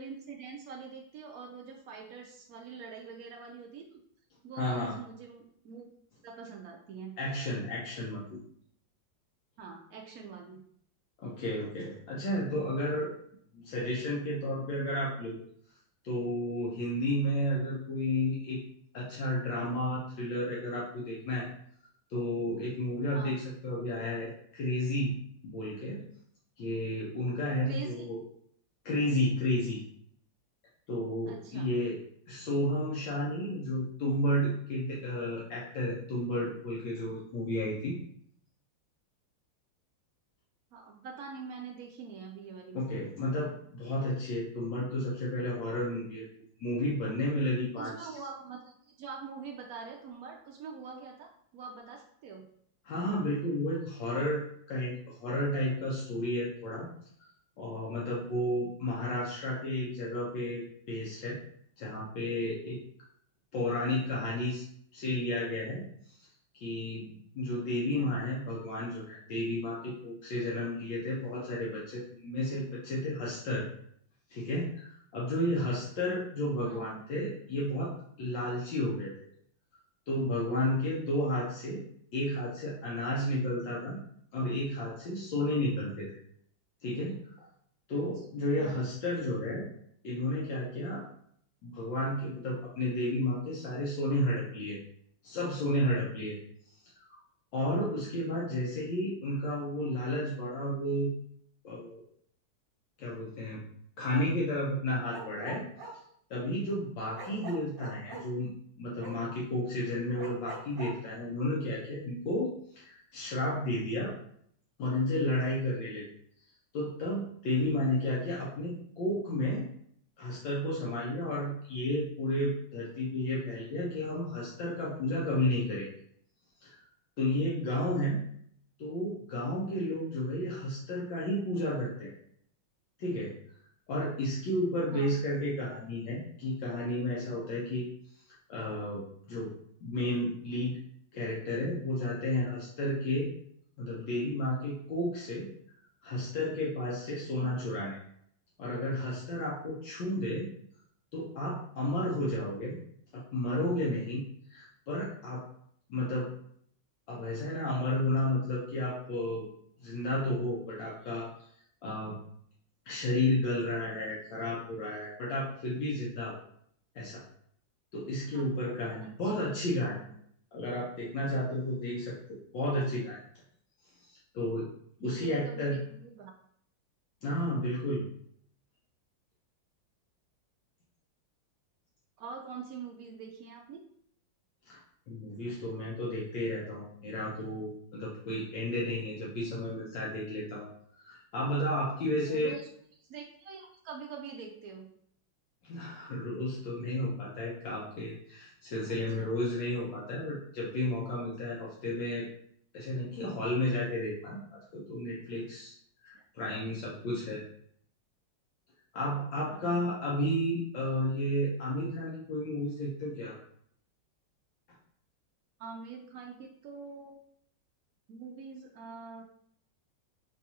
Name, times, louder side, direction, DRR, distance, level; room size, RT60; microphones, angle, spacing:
voice 1, 0.0-4.0 4.4-5.9 6.2-7.1 9.6-10.6 23.1-23.4 27.6-28.1 31.3-31.7 40.7-43.1 47.8-52.4 67.7-68.1 76.6-76.9 88.0-88.3 88.6-88.8 134.9-135.2 147.4-147.6 168.3-168.5 169.0-169.3 175.0-176.3 182.2-183.8 192.2-192.7 193.0-194.9 198.9-199.3 206.1-206.2 209.4-209.8 215.6-217.2 218.1-219.2, right 5 dB, 80° right, 0 dB, 0.8 m, -45 dB
voice 2, 4.6-5.0 7.2-8.4 11.2-13.1 13.5-15.4 16.0-18.6 18.9-21.5 22.1-25.1 25.4-26.0 26.6-28.2 28.8-29.8 30.9-32.0 32.3-38.0 42.7-46.3 46.6-48.1 52.8-56.9 57.2-57.3 57.6-61.4 61.8-62.8 63.5-64.6 64.9-65.8 66.2-66.3 66.5-73.7 74.3-79.1 80.1-81.8 82.1-84.0 84.3-86.2 86.8-87.5 87.9-89.7 90.0-91.1 91.6-94.8 95.2-96.4 97.5-101.1 101.6-102.0 103.0-103.6 104.0-105.6 106.3-108.5 108.8-114.1 114.8-116.1 116.7-119.6 120.2-125.9 126.6-126.8 127.2-128.2 128.8-132.1 133.0-133.3 133.9-137.9 138.5-139.5 139.8-140.8 141.1-143.3 143.8-145.5 146.0-148.0 148.6-150.5 151.1-152.8 153.1-154.2 154.5-155.4 155.9-156.3 157.1-159.4 159.8-161.3 161.8-162.2 162.9-166.4 166.9-167.2 167.9-170.1 170.5-173.2 174.1-174.7 175.0-175.8 177.2-178.1 184.7-184.8 185.1-190.7 191.0-192.5 195.6-202.3 202.7-204.4 204.7-205.7 206.0-207.4 208.9-213.4, left 1 dB, 75° left, -5 dB, 1.5 m, -32 dB
Bark, 105.1-105.9 107.2-108.2 109.0-109.1 110.2-110.9, right 3 dB, 50° right, 1.1 m, -42 dB
6.9 x 2.3 x 2.8 m, 0.66 s
omnidirectional pair, 2.1 m